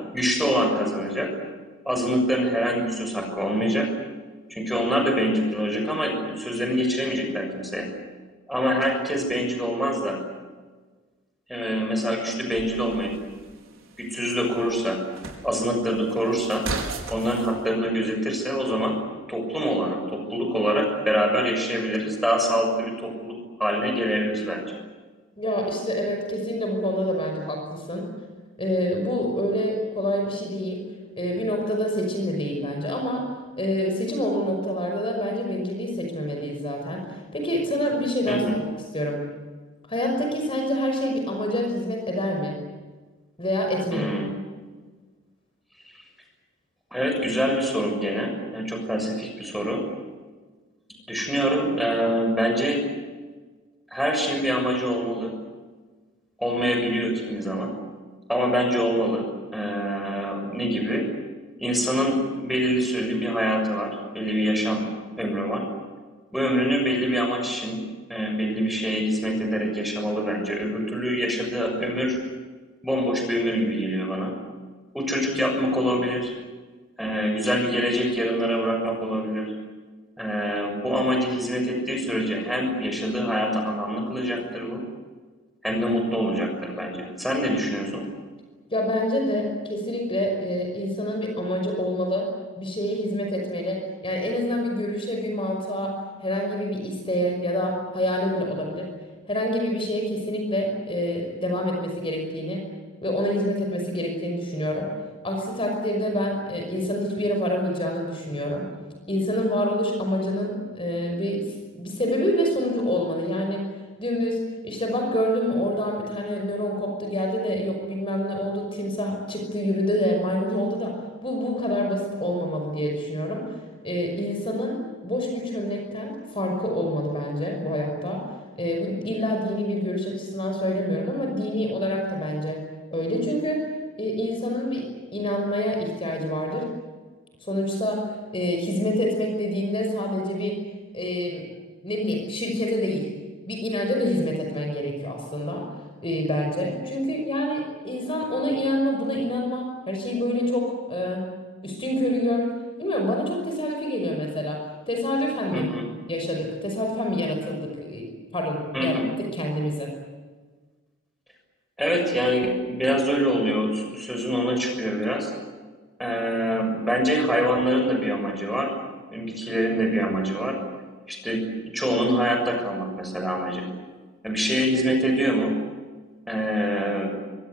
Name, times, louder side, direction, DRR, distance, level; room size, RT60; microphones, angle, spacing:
voice 1, 0.1-1.3 1.8-3.9 4.5-7.9 8.5-10.2 11.5-13.1 14.0-15.0 15.4-16.7 17.1-24.6 38.3-38.6 43.9-44.3 46.9-49.8 51.1-52.9 53.9-55.3 56.4-57.7 58.3-61.1 61.6-64.9 65.2-65.7 66.3-72.2 72.8-74.3 74.9-76.3 77.0-79.5 80.2-84.8 85.6-88.1 155.5-155.8 158.7-159.1 161.8-165.3 166.0-168.7 169.1-170.6 171.1-173.7 174.2-175.6 176.3-177.1, equal, ahead, 2 dB, 6.8 m, -25 dB
sound 1, 12.5-17.5, right 3 dB, 90° right, 4.9 m, -37 dB
voice 2, 25.4-28.1 28.6-30.8 31.2-33.3 33.6-37.0 37.3-38.6 38.9-39.3 39.9-42.6 43.4-44.1 88.7-92.3 92.6-98.9 99.3-102.6 103.0-104.9 105.2-108.7 109.1-113.7 114.0-120.9 121.2-123.6 123.8-128.2 128.6-132.6 132.9-136.7 137.4-140.6 140.9-141.4 141.8-143.1 143.5-145.7 146.0-151.3 151.6-152.5 152.8-154.6 154.9-155.7 156.1-158.9 159.3-159.9, equal, 25° left, 3 dB, 5.7 m, -27 dB
25.0 x 25.0 x 8.2 m, 1.4 s
head